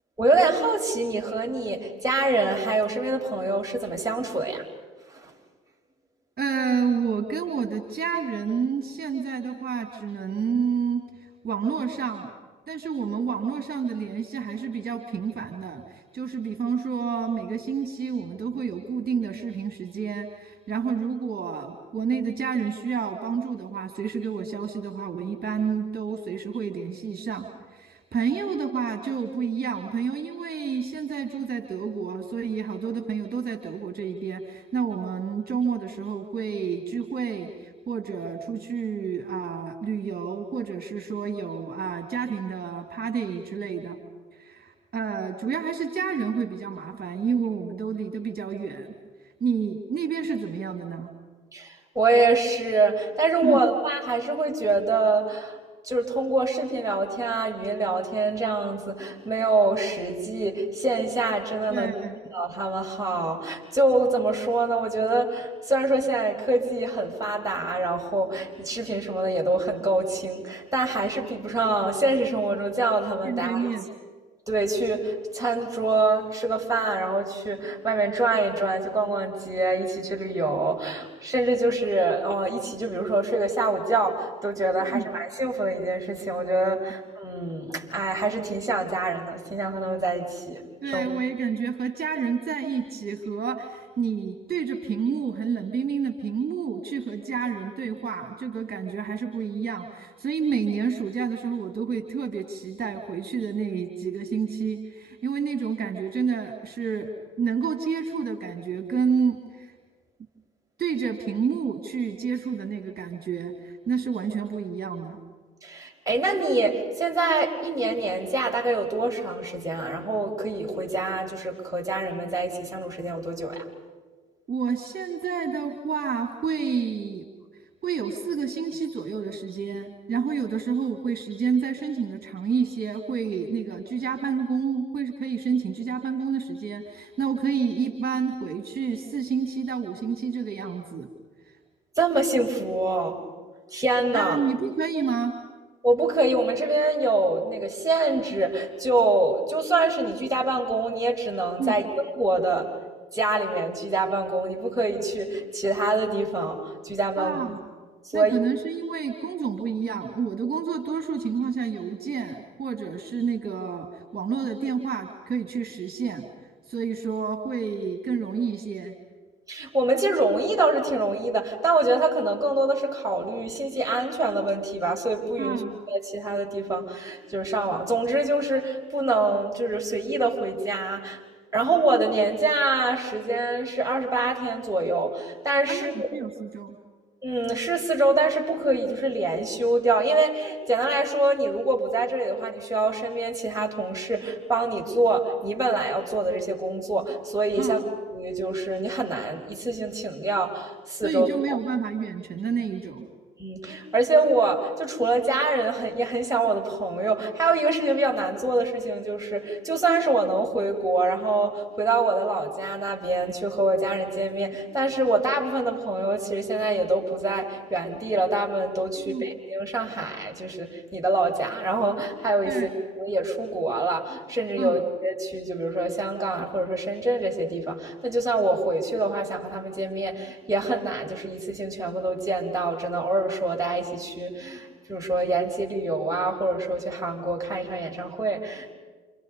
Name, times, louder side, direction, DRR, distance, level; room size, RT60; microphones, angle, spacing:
voice 1, 0.2-4.7 5.1-5.3 51.5-55.6 55.8-61.9 62.3-73.8 74.5-91.1 115.6-123.7 142.0-143.2 143.7-144.4 145.8-152.7 153.1-157.4 158.1-158.4 169.5-175.6 175.9-181.2 181.5-186.1 187.2-197.8 198.1-201.6 203.4-222.7 222.9-238.7, right 2 dB, 15° right, 0 dB, 6.1 m, -25 dB
voice 2, 6.4-12.3 12.7-44.0 44.3-48.9 49.4-51.1 53.4-53.6 61.7-62.2 73.2-73.9 84.9-85.1 90.8-107.1 107.4-109.7 110.8-115.2 124.5-127.3 127.8-141.1 141.5-141.6 144.1-145.4 151.6-151.8 157.2-157.6 158.1-166.3 166.7-169.0 175.4-175.7 185.7-186.8 197.6-197.7 201.0-203.1 219.0-219.3 222.4-222.7 224.6-224.8, right 6 dB, 50° right, 4 dB, 2.9 m, -29 dB
29.5 x 29.0 x 5.4 m, 1.5 s
hypercardioid pair, 50°, 21 cm